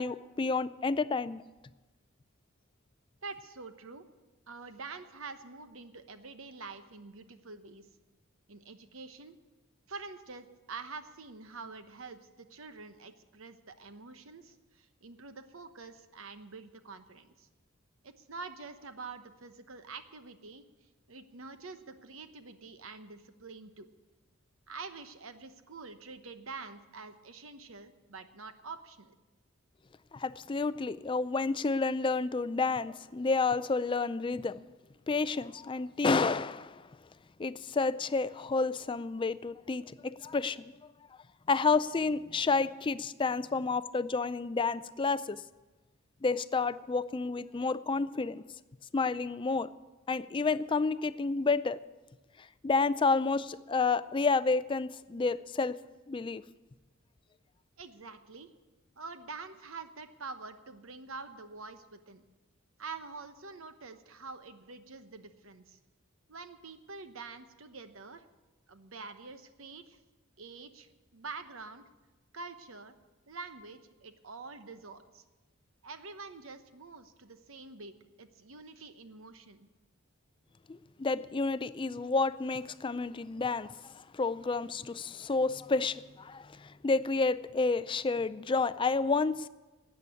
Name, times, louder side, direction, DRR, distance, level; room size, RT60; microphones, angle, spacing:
voice 1, 0.0-1.4 30.1-34.7 35.1-36.9 37.4-40.7 41.5-45.4 46.2-48.4 48.9-49.7 50.1-51.8 52.6-55.7 56.1-56.4 80.7-89.5, left 4 dB, 25° left, 15 dB, 0.4 m, -30 dB
voice 2, 3.2-4.0 4.5-7.9 8.5-9.4 9.9-17.5 18.0-20.6 21.1-23.9 24.7-29.1 57.8-58.5 59.0-62.2 62.8-65.8 66.3-68.2 68.7-70.0 70.4-71.8 72.3-73.0 73.3-75.2 75.8-79.7, right 4 dB, 70° right, 10 dB, 1.0 m, -46 dB
13.0 x 8.4 x 9.8 m, 1.2 s
head